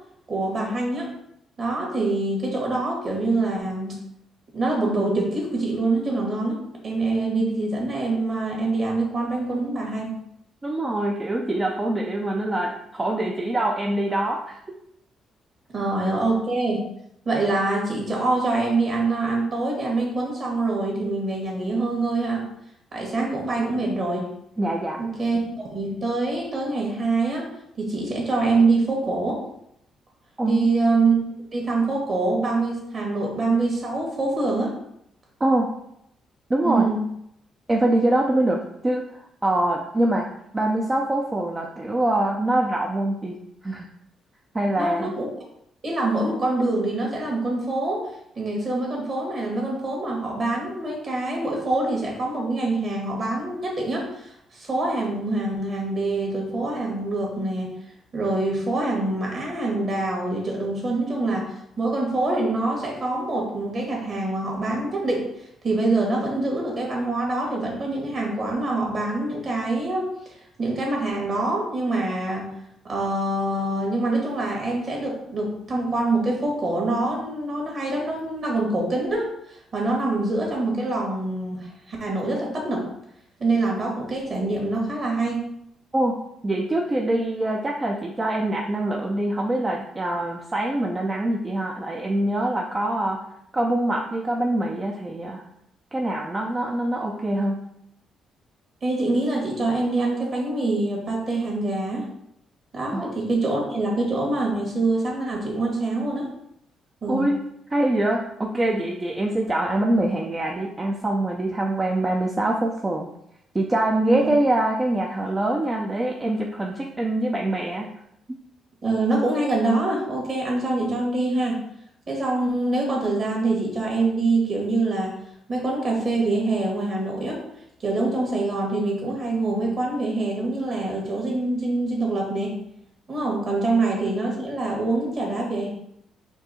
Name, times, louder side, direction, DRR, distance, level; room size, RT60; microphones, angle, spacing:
voice 1, 0.3-1.1 1.6-4.0 4.5-10.2 15.7-16.9 17.3-22.5 22.9-24.3 25.0-25.4 25.7-27.5 27.8-29.4 30.5-31.2 31.5-34.7 36.6-37.0 44.8-45.3 45.8-48.1 48.4-57.7 58.1-65.3 65.6-70.3 70.6-72.5 72.8-82.9 83.4-85.4 98.8-102.1 102.7-106.3 107.0-107.3 114.1-114.3 118.8-121.6 122.1-125.2 125.5-127.4 127.8-132.6 133.1-135.7, right 2 dB, 45° right, -1 dB, 1.9 m, -25 dB
voice 2, 10.6-14.5 24.6-25.0 30.4-30.7 35.4-35.7 36.5-36.9 37.7-39.0 39.4-40.3 40.5-43.4 43.6-43.9 44.5-45.1 85.9-86.1 86.4-93.2 93.5-95.4 95.9-97.6 102.9-103.1 107.1-107.4 107.7-113.1 113.5-117.9 118.3-118.4, right 1 dB, 20° right, 0 dB, 0.5 m, -24 dB
4.5 x 2.7 x 4.3 m, 0.76 s
cardioid pair, 90°, 0 cm